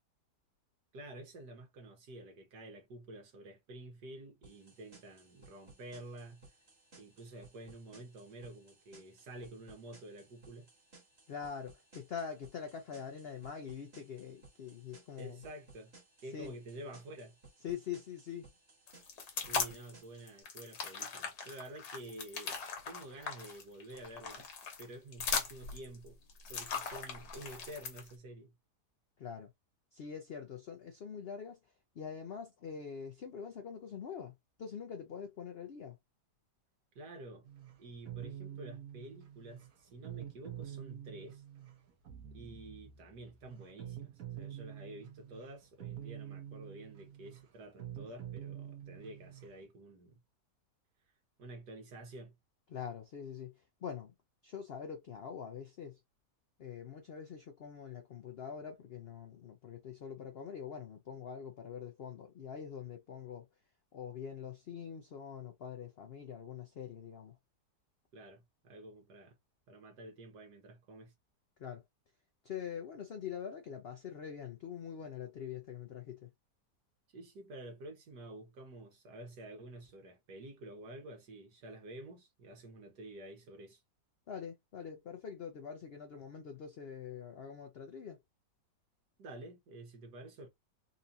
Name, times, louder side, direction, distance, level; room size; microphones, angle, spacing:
voice 1, 0.9-6.4 7.0-10.7 15.2-17.4 19.5-22.6 22.9-24.5 24.8-26.2 26.5-28.5 37.0-37.5 37.8-41.4 42.3-50.2 51.4-52.3 68.1-69.4 69.7-71.1 77.1-83.8 89.2-90.5, right 1 dB, 80° right, 1.8 m, -50 dB
sound 1, 4.4-20.4, right 3 dB, 40° right, 1.7 m, -61 dB
voice 2, 11.3-15.4 16.3-16.5 17.6-18.5 29.2-29.5 29.9-31.6 32.0-34.3 34.6-36.0 52.7-53.5 53.8-54.1 54.4-56.0 56.6-63.5 63.9-67.4 71.6-71.8 72.4-76.3 84.3-88.2, left 7 dB, 85° left, 0.5 m, -44 dB
sound 2, 18.9-19.9 20.3-28.1, left 5 dB, 65° left, 1.5 m, -39 dB
sound 3, 37.4-49.6, right 10 dB, 60° right, 1.4 m, -47 dB
4.1 x 2.7 x 2.7 m
omnidirectional pair, 1.8 m